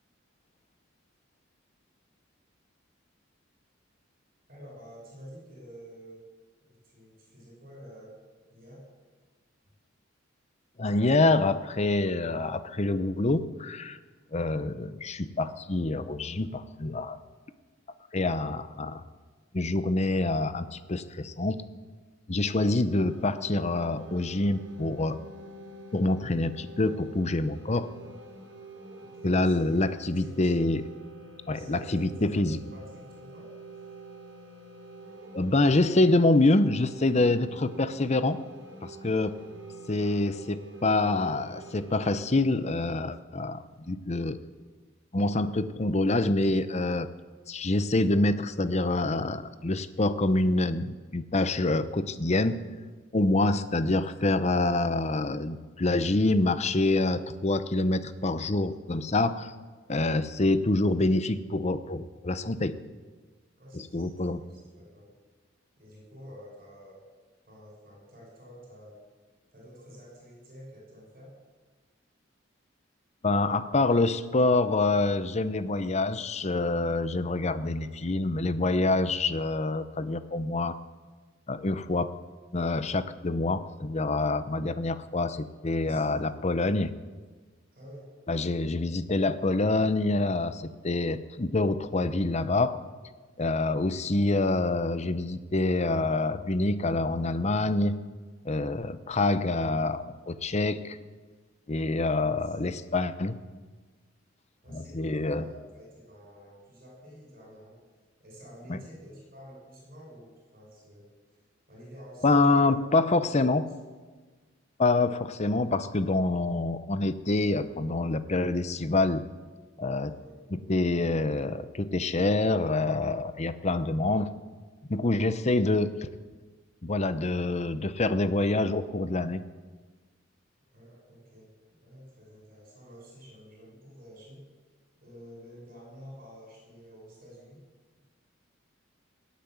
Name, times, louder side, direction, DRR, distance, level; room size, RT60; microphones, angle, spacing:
voice 1, 4.5-6.2 6.8-8.2 8.5-8.8 29.0-29.8 30.2-30.4 31.5-33.5 63.6-64.1 64.4-65.1 65.8-67.0 67.5-69.0 69.5-71.3 85.8-86.3 87.7-88.1 102.4-102.9 104.6-107.8 108.2-111.1 111.7-113.7 120.2-120.4 130.7-131.5 131.8-134.4 135.0-137.6, equal, 50° right, -1 dB, 7.0 m, -49 dB
voice 2, 10.8-14.0 14.3-17.2 18.1-19.0 19.5-21.6 22.3-25.2 25.9-27.9 29.2-30.9 31.5-32.6 35.3-38.4 38.8-39.4 39.9-44.4 45.1-47.1 47.5-52.7 53.1-59.5 59.9-62.8 63.7-64.4 73.2-80.8 81.5-82.1 82.5-86.9 88.3-92.8 93.4-98.0 98.4-101.0 101.7-103.4 104.7-105.5 108.7-108.8 112.2-113.7 114.8-119.2 119.8-120.2 120.5-124.3 124.9-126.1 126.8-129.4, left 2 dB, 35° left, 13 dB, 0.7 m, -26 dB
sound 1, 23.1-42.2, right 2 dB, 70° right, 3.4 m, -46 dB
17.0 x 8.4 x 9.3 m, 1.4 s
head